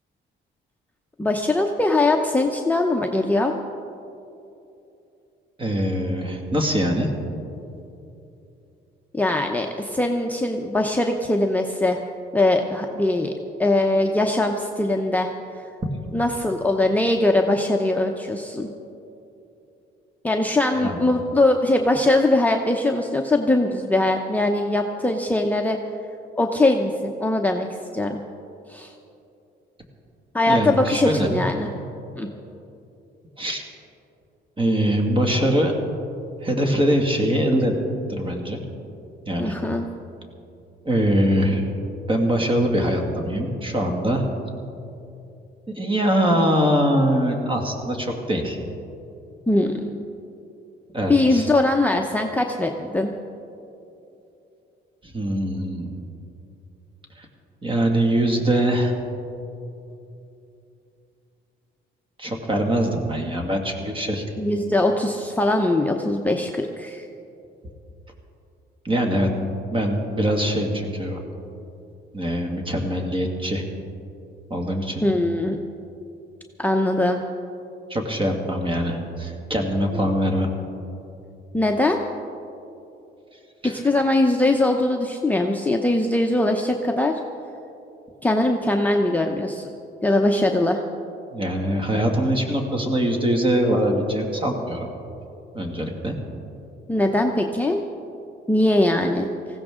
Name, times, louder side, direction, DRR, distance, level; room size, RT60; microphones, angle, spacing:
voice 1, 1.2-3.5 9.1-12.0 12.3-13.3 13.6-15.6 16.1-18.7 20.2-25.8 26.4-27.7 27.9-28.2 28.7-28.9 30.3-31.7 32.1-32.3 39.4-39.8 49.5-50.0 51.1-53.1 64.4-67.1 75.0-75.6 76.6-77.2 79.9-80.1 81.5-82.0 83.6-87.2 88.2-89.7 90.0-90.8 96.9-97.8 98.5-99.3, left 2 dB, 10° left, 1 dB, 0.8 m, -21 dB
voice 2, 5.6-7.1 15.8-15.9 20.8-21.0 30.5-31.4 33.4-33.6 34.6-35.7 36.4-37.7 38.1-38.6 39.3-39.6 40.9-41.6 42.1-44.3 45.8-48.6 50.9-51.5 55.0-56.0 57.2-57.3 57.6-58.9 62.2-64.2 68.8-69.3 69.7-71.2 72.1-73.6 74.5-75.0 77.9-80.5 83.6-83.8 91.3-94.8 95.5-96.2, right 1 dB, 25° right, 2 dB, 2.2 m, -22 dB
19.5 x 15.5 x 3.8 m, 2.8 s
cardioid pair, 90°, 20 cm